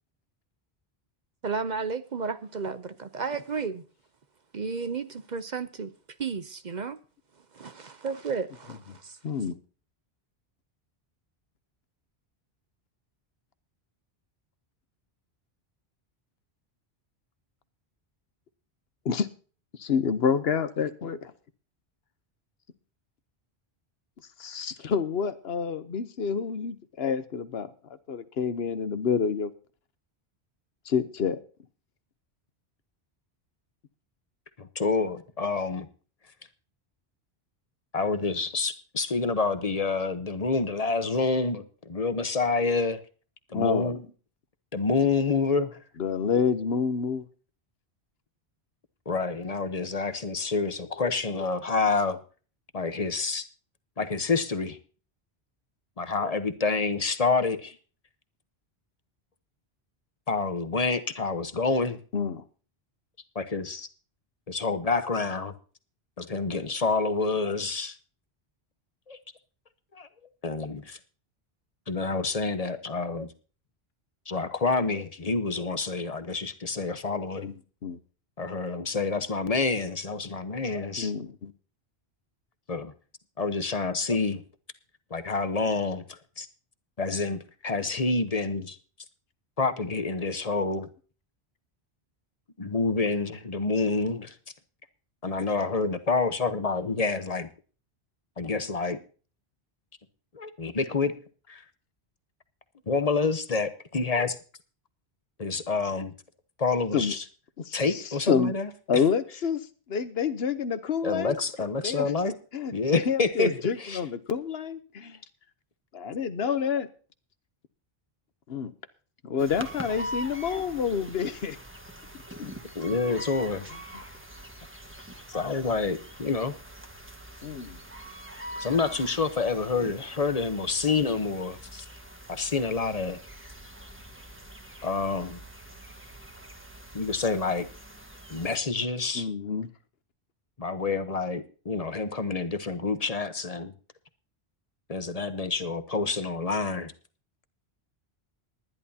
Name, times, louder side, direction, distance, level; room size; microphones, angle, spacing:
voice 1, 1.4-3.8 4.5-5.9 6.2-7.0 7.5-9.2, right 5 dB, 50° right, 0.8 m, -33 dB
voice 2, 9.2-9.6 19.0-19.3 19.8-21.3 24.4-27.7 28.1-29.5 30.9-31.4 43.5-44.0 46.0-47.3 62.1-62.4 77.4-78.0 81.0-81.5 106.9-107.1 107.7-108.5 108.9-109.6 109.9-111.4 111.8-112.1 112.5-115.2 115.9-116.9 118.5-118.7 119.2-121.6 122.4-122.5 127.4-127.8 139.1-139.7, left 6 dB, 70° left, 1.1 m, -28 dB
voice 3, 34.6-35.9 37.9-43.0 43.5-44.0 44.7-45.8 49.1-52.2 52.7-53.4 54.0-54.8 56.0-57.7 60.3-62.0 63.3-63.9 64.5-65.5 66.2-68.0 69.1-69.2 69.9-70.1 70.4-71.0 71.9-73.3 74.3-77.5 78.4-81.1 82.7-82.9 83.4-84.4 85.1-86.5 87.0-88.8 89.6-90.9 92.6-94.3 95.2-97.5 98.4-99.0 100.3-101.1 101.5-101.6 102.9-104.4 105.4-106.1 106.6-107.2 107.7-108.7 111.0-112.3 112.7-113.5 113.8-114.0 122.3-123.7 125.3-126.5 128.6-131.8 132.3-133.2 134.8-135.4 136.9-137.7 138.3-139.3 140.6-143.7 144.9-146.9, left 4 dB, 40° left, 1.0 m, -28 dB
sound 1, 119.4-138.6, right 1 dB, 10° right, 1.5 m, -43 dB
20.0 x 11.0 x 2.8 m
omnidirectional pair, 1.1 m